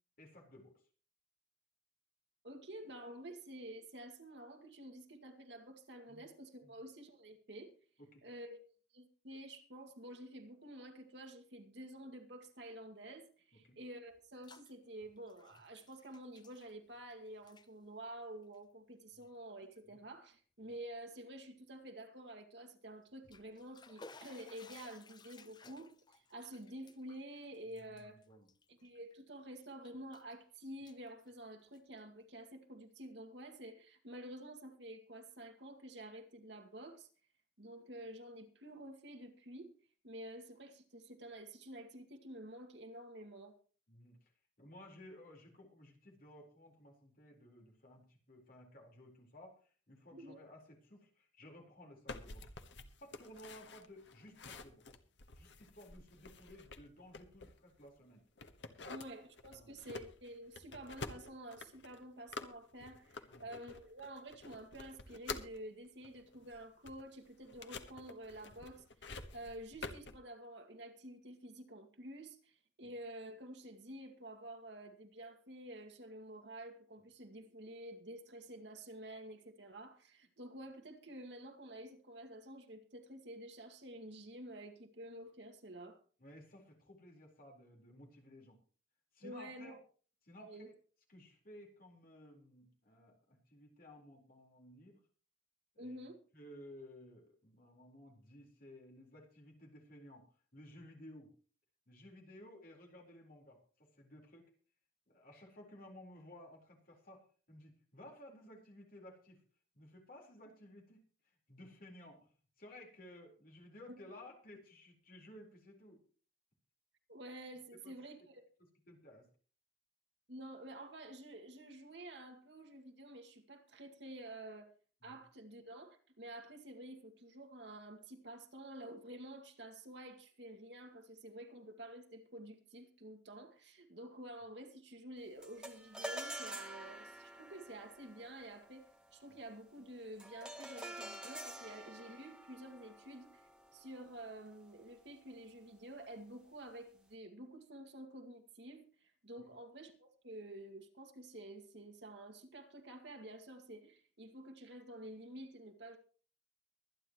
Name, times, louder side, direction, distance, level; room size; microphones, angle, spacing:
voice 1, 0.2-0.7 6.1-6.3 6.6-6.7 8.0-8.2 13.5-13.8 19.1-19.3 19.9-20.0 27.7-28.5 43.9-44.3 44.6-52.5 53.0-54.8 55.3-58.2 58.7-59.0 59.5-59.7 63.3-63.5 72.8-72.9 86.2-88.6 89.1-89.8 90.2-90.7 91.1-95.0 95.7-96.0 96.3-100.2 100.5-101.3 101.9-104.4 105.1-109.4 109.7-111.0 111.2-112.3 112.6-116.0 117.7-117.9 118.2-118.3 118.6-119.3 125.0-125.2 139.3-139.4, left 1 dB, 50° left, 4.2 m, -56 dB
voice 2, 2.4-7.7 8.2-8.6 8.9-28.2 28.7-37.1 37.6-39.7 40.0-43.5 50.1-50.4 58.9-86.0 89.2-89.8 90.4-90.7 95.8-96.2 113.9-114.0 117.1-118.4 120.3-124.7 125.0-138.9 139.1-156.0, right 1 dB, 65° right, 2.1 m, -50 dB
Bathtub (filling or washing), 14.1-14.7 15.0-17.1 17.4-17.7 18.4-18.6 19.2-19.3 19.8-19.9 23.0-29.2 29.6-30.3 30.7-32.0, left 3 dB, 25° left, 0.5 m, -60 dB
sound 1, 52.1-57.9 58.4-65.6 66.0-70.2, left 3 dB, 70° left, 1.3 m, -49 dB
sound 2, 135.4-144.9, right 1 dB, 5° right, 1.3 m, -49 dB
24.0 x 9.9 x 3.0 m
head